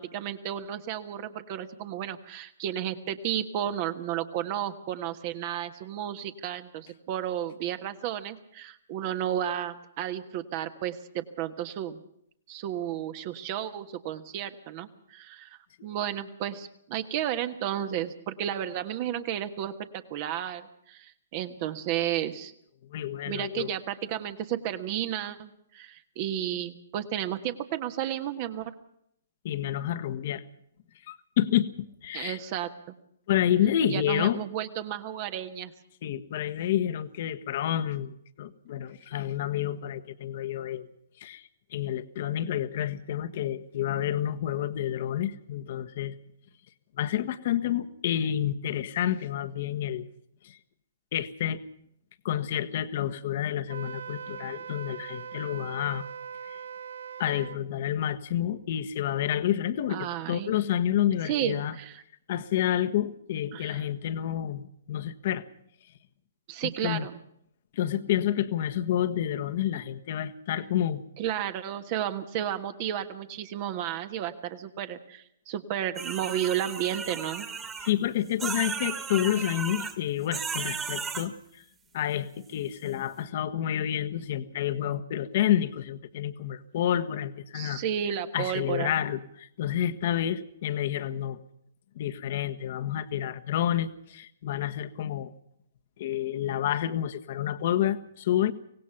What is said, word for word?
automáticamente uno se aburre porque uno dice como, bueno, ¿quién es este tipo? No, no lo conozco, no sé nada de su música, entonces por obvias razones uno no va a disfrutar pues de pronto su, su, su show, su concierto, ¿no? Bueno, pues hay que ver entonces, porque la verdad me imagino que ayer estuvo espectacular, entonces Muy bueno, mira que yo. ya prácticamente se termina y pues tenemos tiempo que no salimos, mi amor. Y menos a rumbear. Exacto. Por ahí me Ya nos dijeron, hemos vuelto más hogareñas. sí, por ahí me dijeron que de pronto, bueno, a un amigo por ahí que tengo yo en, en electrónica y otro sistema que iba a haber unos juegos de drones, entonces va a ser bastante eh, interesante más bien el, este concierto de clausura de la Semana Cultural, donde la gente lo va a, a disfrutar al máximo y se va a ver algo diferente, porque todos Ay, los años la sí, universidad hace algo eh, que la gente no, no se espera. sí, Entonces, claro, entonces pienso que con esos juegos de drones la gente va a estar como, claro, se va, se va a motivar muchísimo más y va a estar súper, súper movido el ambiente, ¿no? sí, porque es que tú sabes que todos los años, eh, bueno, con respecto a este que se la ha pasado como lloviendo, siempre hay juegos pirotécnicos, siempre tienen como el pólvora, empiezan a, Sí, la a pólvora. celebrarlo. Entonces esta vez eh, me dijeron, no, diferente, vamos a tirar drones, van a hacer como eh, la base como si fuera una pólvora, suben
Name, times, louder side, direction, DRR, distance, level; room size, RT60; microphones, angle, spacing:
voice 1, 0.0-12.0 12.5-22.5 23.2-28.7 32.1-32.7 33.9-35.7 59.9-60.5 61.2-62.0 63.5-63.9 66.5-67.2 71.2-77.5 87.5-88.9, right 11 dB, 40° right, 9 dB, 1.4 m, -32 dB
voice 2, 22.8-23.7 29.4-30.4 31.1-32.4 33.3-34.4 36.0-40.9 41.2-46.1 47.0-50.1 50.4-50.6 51.1-51.6 52.2-56.0 56.4-56.6 57.2-61.8 62.3-65.4 66.8-67.1 67.7-71.0 77.8-81.6 81.9-87.8 88.3-91.4 91.9-95.3 96.0-98.5, left 11 dB, 50° left, 11 dB, 1.4 m, -29 dB
Wind instrument woodwind instrument, 53.7-57.6, right 7 dB, 65° right, 0.8 m, -41 dB
sound 1, 76.0-77.9 78.4-80.0 80.3-81.3, right 6 dB, 15° right, 2.0 m, -35 dB
25.0 x 18.0 x 5.9 m, 0.72 s
figure-of-eight pair, 125°, 0 cm